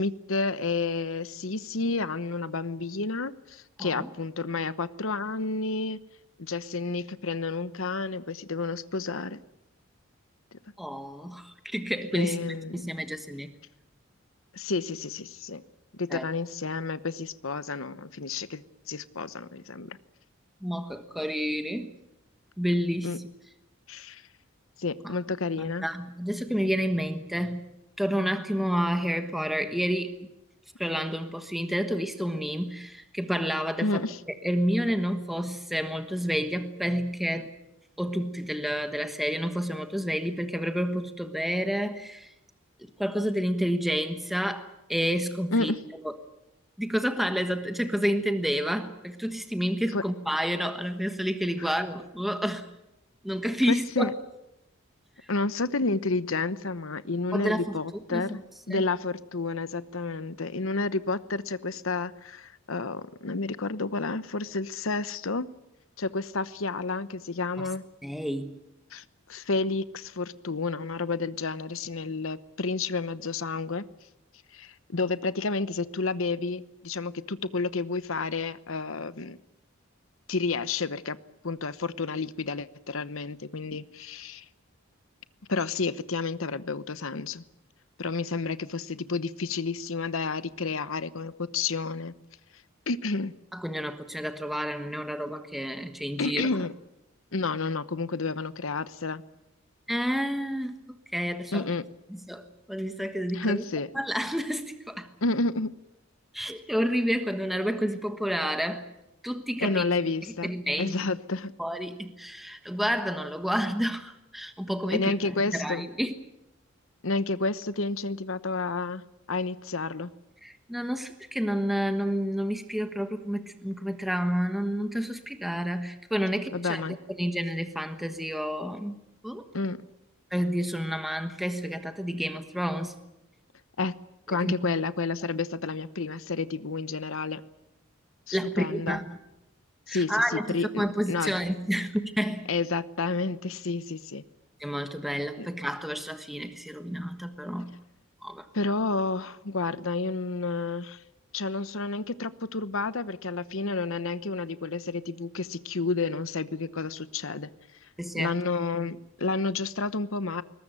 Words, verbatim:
Smith e Sisi hanno una bambina che Ah, appunto ormai ha quattro anni, Jess e Nick prendono un cane, poi si devono sposare. oh, che- che- quindi si mettono E- insieme Jess e Nick. Sì, sì, sì, sì, sì, sì. Ok. Ritornano insieme, poi si sposano, finisce che si sposano, mi sembra. Ma che carini, bellissimi. Mm. Sì, Ma molto carina. guarda, adesso che mi viene in mente, torno un attimo a Harry Potter. Ieri, scrollando un po' su internet, ho visto un meme che parlava del fatto che Hermione non fosse molto sveglia perché, o tutti del- della serie non fossero molto svegli perché avrebbero potuto bere qualcosa dell'intelligenza e Mm. sconfiggerlo. Di cosa parla esattamente? Cioè, cosa intendeva? Perché tutti questi meme che Può, compaiono, alla fine sto lì che li guardo, oh, non capisco. forse, non so dell'intelligenza, ma in O un della Harry fortuna, Potter, della forse. fortuna, esattamente, in un Harry Potter c'è questa, eh, non mi ricordo qual è, forse il sesto, c'è questa fiala che si O chiama sei. Felix Fortuna, una roba del genere, sì, nel Principe Mezzosangue, dove praticamente se tu la bevi, diciamo che tutto quello che vuoi fare, ehm, ti riesce perché appunto è fortuna liquida letteralmente, quindi però sì, effettivamente avrebbe avuto senso. Però mi sembra che fosse tipo difficilissima da ricreare come pozione. Ah, quindi è una pozione da trovare, non è una roba che c'è in giro. No, no, no, comunque dovevano crearsela. Eh, ok, adesso ha più Mm-mm. senso. Quando mi sa che di cosa sto Sì. parlando, sti qua. Mm-mm. È orribile quando una roba è così popolare, tutti E non l'hai capiscono i vista? riferimenti, Esatto. fuori. Lo guardo, non lo guardo. Un po' come E i neanche pirati questo, caraibi. neanche questo ti ha incentivato a, a iniziarlo. No, non so perché non, non- non mi ispira proprio come, come trama, non, non te lo so spiegare. Che poi non è che Vabbè, c'è ma con i generi fantasy o... boh. mm, Per dire sono un'amante sfegatata di Game of Thrones. ecco, anche quella, quella sarebbe stata la mia prima serie T V in generale. La Stupenda. prima. Sì, sì, Ah, sì, nel senso come pri- no, posizione. Ok. esattamente, sì, sì, sì. È molto bella, peccato verso la fine che si è rovinata, però... Vabbè. Però, guarda, io non, cioè, non sono neanche troppo turbata perché alla fine non è neanche una di quelle serie T V che si chiude e non sai più che cosa succede. Sì, sì. L'hanno l'hanno giostrato un po' male,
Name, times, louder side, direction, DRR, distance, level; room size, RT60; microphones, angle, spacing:
voice 1, 0.0-6.0 6.4-9.4 10.5-10.6 12.1-12.9 14.5-15.6 15.9-18.6 18.9-20.0 23.0-23.2 23.9-24.2 24.8-25.9 33.8-34.2 45.5-45.8 49.9-50.0 51.6-51.7 53.7-54.1 55.3-58.4 58.7-65.5 66.0-67.8 68.9-69.0 69.3-73.8 74.5-79.4 80.3-81.2 81.4-84.4 85.5-87.4 88.0-92.1 92.9-93.3 96.2-96.7 97.3-99.2 101.5-101.8 103.3-103.9 105.2-105.7 109.6-110.5 110.8-111.5 114.9-115.9 117.0-119.0 119.3-120.1 126.5-127.0 129.5-129.8 133.8-133.9 134.3-137.4 138.3-139.0 139.9-141.3 142.5-144.2 145.4-145.5 148.5-151.0 151.3-157.5 158.2-160.4, left 3 dB, 70° left, 15 dB, 1.0 m, -30 dB
voice 2, 10.8-13.5 16.1-16.3 20.6-21.9 22.6-23.1 25.6-27.6 28.0-30.1 30.8-34.0 34.4-37.5 38.0-42.3 42.8-45.7 46.0-46.1 46.8-52.7 53.2-54.1 57.3-57.7 58.1-58.4 58.7-58.8 67.6-67.7 68.0-68.5 93.5-96.4 99.9-100.8 101.1-101.7 102.1-103.6 103.9-105.1 106.3-108.9 109.2-109.8 110.4-111.0 111.6-116.1 120.4-126.8 127.1-129.5 130.3-132.9 134.4-134.5 138.3-139.1 139.9-142.5 144.6-147.7 148.2-148.4 158.0-158.3, equal, ahead, 7 dB, 1.3 m, -30 dB
22.0 x 20.0 x 9.1 m, 0.88 s
head